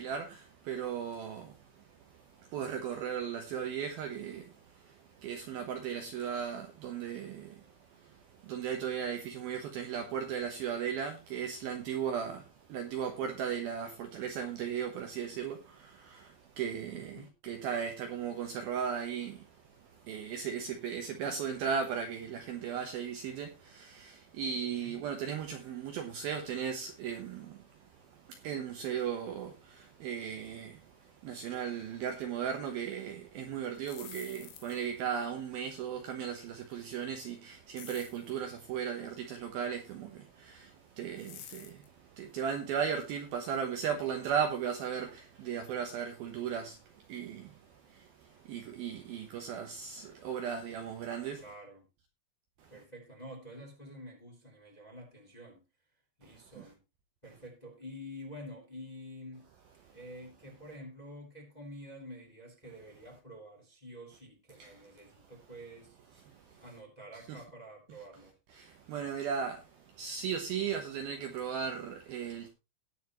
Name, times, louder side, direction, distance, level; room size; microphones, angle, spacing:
voice 1, 0.0-51.4 52.6-52.7 56.3-56.7 64.6-64.9 66.3-66.6 67.3-67.4 68.5-72.5, right 7 dB, 70° right, 2.5 m, -37 dB
voice 2, 11.9-12.3 16.9-17.3 24.8-25.0 51.4-51.9 52.7-55.6 56.2-56.8 57.2-59.5 59.9-66.0 66.6-68.3, equal, 10° left, 2.4 m, -48 dB
sound 1, 33.9-35.0 37.8-38.3 41.2-41.9, left 10 dB, 70° left, 3.6 m, -49 dB
19.0 x 7.0 x 3.0 m
omnidirectional pair, 5.3 m